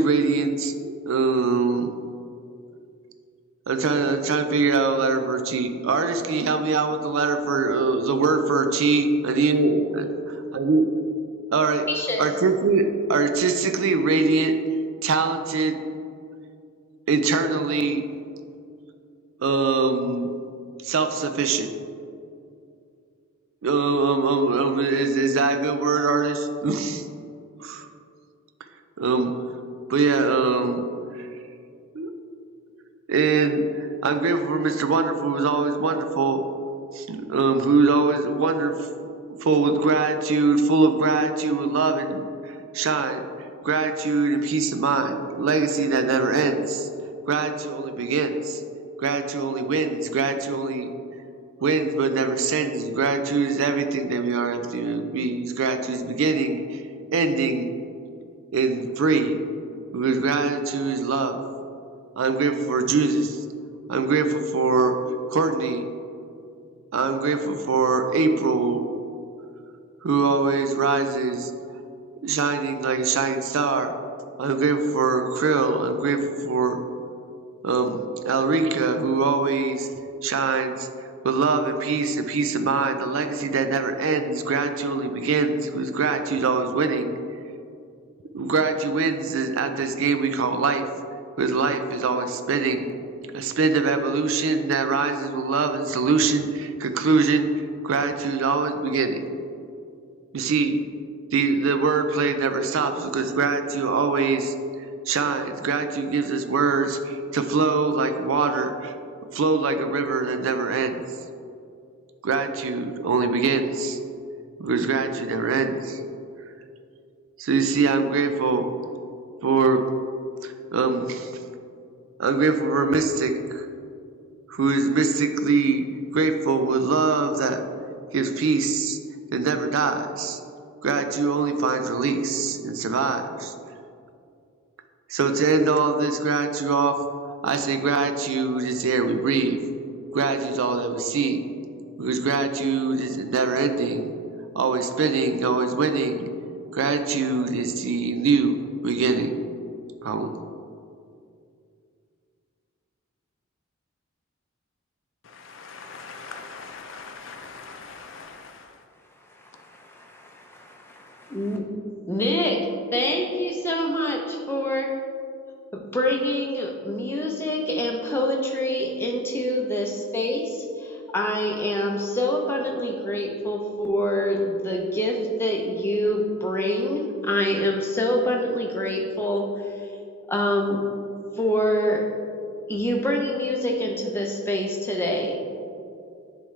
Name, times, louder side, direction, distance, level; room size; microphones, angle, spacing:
voice 1, 0.0-2.0 3.7-10.1 10.5-10.9 11.5-11.9 12.2-14.6 15.0-15.8 17.1-18.0 19.4-20.3 20.8-21.7 23.6-27.0 27.6-27.9 29.0-29.4 29.9-30.8 31.1-31.3 31.9-32.1 33.1-36.4 36.9-38.7 39.0-39.1 39.4-43.3 43.6-46.9 47.3-48.6 49.0-50.9 51.6-56.8 57.1-57.7 58.5-59.4 59.9-61.4 62.2-63.4 63.9-65.0 65.3-65.9 66.9-69.0 70.0-71.5 72.2-73.9 74.4-76.8 77.6-79.9 80.2-80.9 81.2-87.2 88.3-90.9 91.4-92.9 93.3-97.5 97.8-99.2 100.3-100.8 101.3-104.5 105.1-108.9 109.3-111.0 112.2-114.0 114.6-116.0 117.4-118.7 119.4-119.8 120.4-121.3 122.2-123.7 124.5-125.9 126.1-127.6 128.1-129.0 129.3-130.4 130.8-133.5 135.1-137.0 137.4-139.6 140.1-141.4 142.0-144.1 144.5-146.3 146.7-148.6 148.8-149.4 150.0-150.3, right 4 dB, 70° right, 0.4 m, -23 dB
voice 2, 11.9-12.3 159.5-161.7 162.0-162.6 162.9-164.9 165.7-179.7 180.3-180.8 181.3-182.1 182.7-185.5, left 1 dB, 10° left, 0.6 m, -26 dB
voice 3, 155.2-158.8, left 4 dB, 65° left, 0.6 m, -41 dB
10.5 x 3.5 x 3.2 m
head